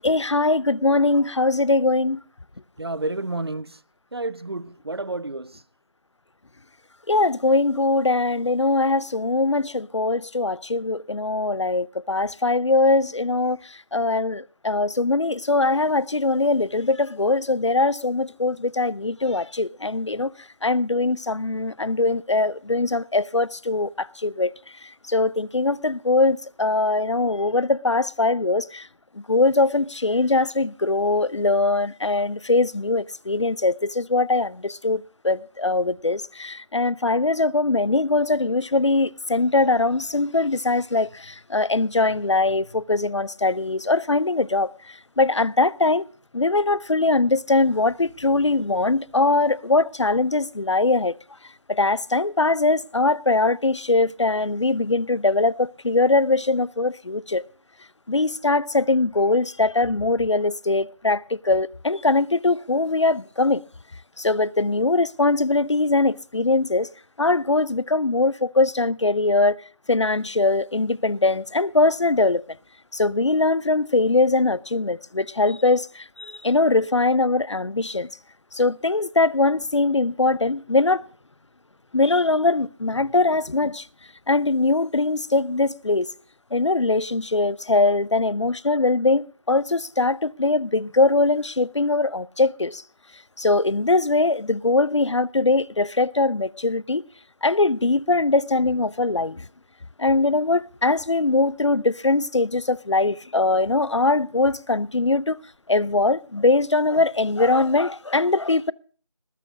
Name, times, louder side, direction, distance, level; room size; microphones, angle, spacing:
voice 1, 0.0-2.2 7.1-20.3 20.6-24.5 24.8-28.9 29.1-46.0 46.3-51.2 51.7-57.4 58.1-63.6 64.2-66.9 67.2-69.6 69.9-72.4 72.9-78.1 78.5-81.0 81.9-83.9 84.3-86.1 86.5-92.8 93.4-97.0 97.4-99.4 100.0-105.4 105.7-108.7, left 3 dB, 65° left, 0.6 m, -21 dB
voice 2, 2.8-3.8 4.1-5.6, right 2 dB, 50° right, 0.6 m, -30 dB
19.5 x 6.7 x 7.1 m
figure-of-eight pair, 175°, 16 cm